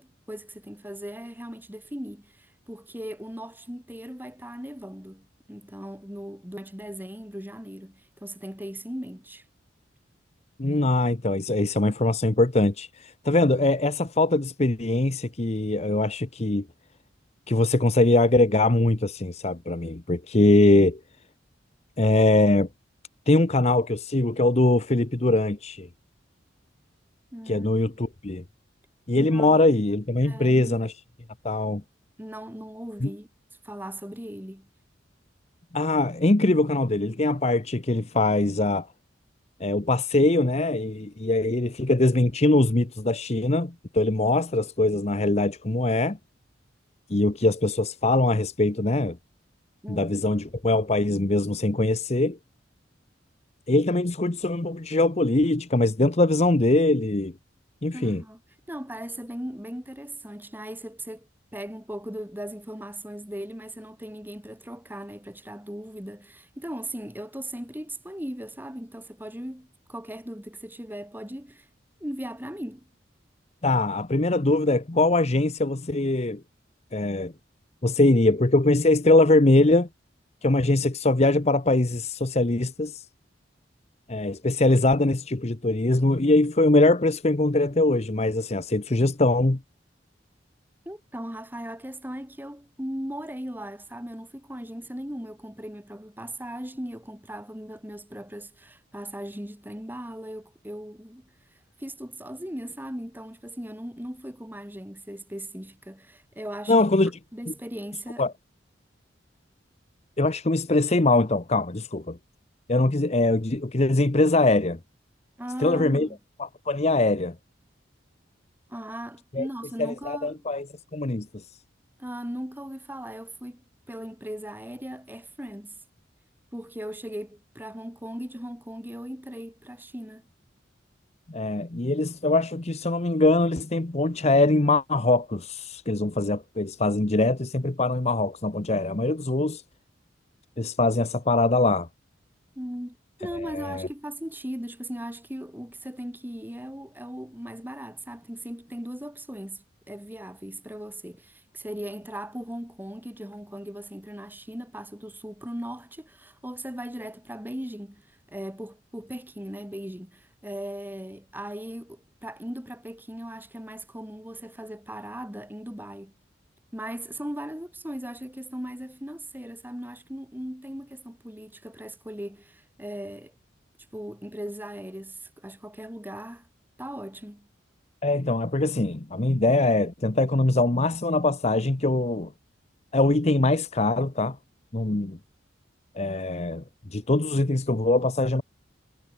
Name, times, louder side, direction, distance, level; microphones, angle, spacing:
voice 1, 0.0-9.4 27.3-27.8 29.1-29.6 30.2-30.8 32.2-33.3 33.6-34.7 49.8-50.3 57.9-58.4 58.7-71.7 72.0-72.9 90.8-101.3 101.8-106.7 107.3-108.3 115.4-116.2 118.7-120.4 122.0-125.8 126.5-130.2 142.6-166.1 166.7-173.3 173.9-176.5 176.8-177.5, equal, 10° right, 4.8 m, -38 dB
voice 2, 10.6-16.7 17.5-21.0 22.0-22.7 23.3-25.9 27.5-28.4 29.1-30.9 31.4-31.8 33.0-33.1 35.7-38.9 39.6-46.2 47.1-49.2 49.9-52.4 53.7-57.3 57.8-58.2 73.6-76.4 76.9-77.3 77.8-79.9 80.4-83.1 84.1-89.6 106.7-107.1 108.2-108.3 110.2-112.2 112.7-114.8 115.6-116.1 116.4-117.4 119.3-119.4 119.8-120.7 120.9-121.5 131.3-139.6 140.6-141.9 143.3-143.9 178.0-182.3 182.9-184.4 184.7-185.2 186.0-186.6 186.9-188.4, left 2 dB, 35° left, 0.9 m, -22 dB
head